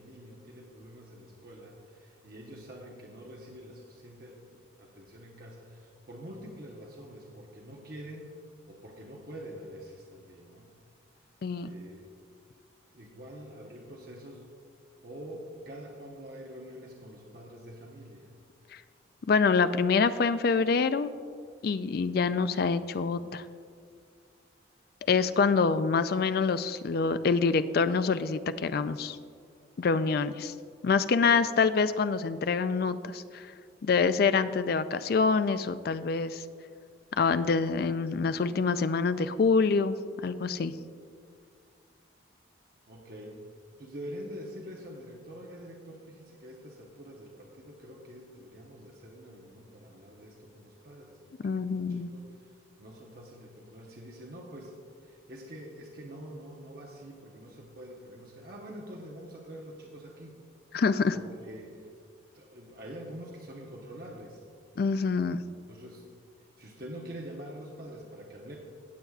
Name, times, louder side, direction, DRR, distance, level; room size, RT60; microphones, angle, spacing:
voice 1, 0.0-10.7 11.1-11.3 11.6-12.1 12.9-14.5 15.0-18.3 42.9-43.4 43.8-54.8 55.0-60.4 61.1-61.9 62.3-64.4 65.7-66.1 66.4-68.6, equal, 50° right, -1 dB, 0.9 m, -46 dB
voice 2, 11.4-11.7 19.3-21.1 21.6-23.4 25.1-29.2 29.8-30.5 30.8-33.5 33.8-36.4 37.2-40.0 40.2-40.7 51.4-52.1 60.7-61.1 64.8-65.4, left 5 dB, 50° left, 12 dB, 0.3 m, -26 dB
17.0 x 7.8 x 2.4 m, 2.2 s
head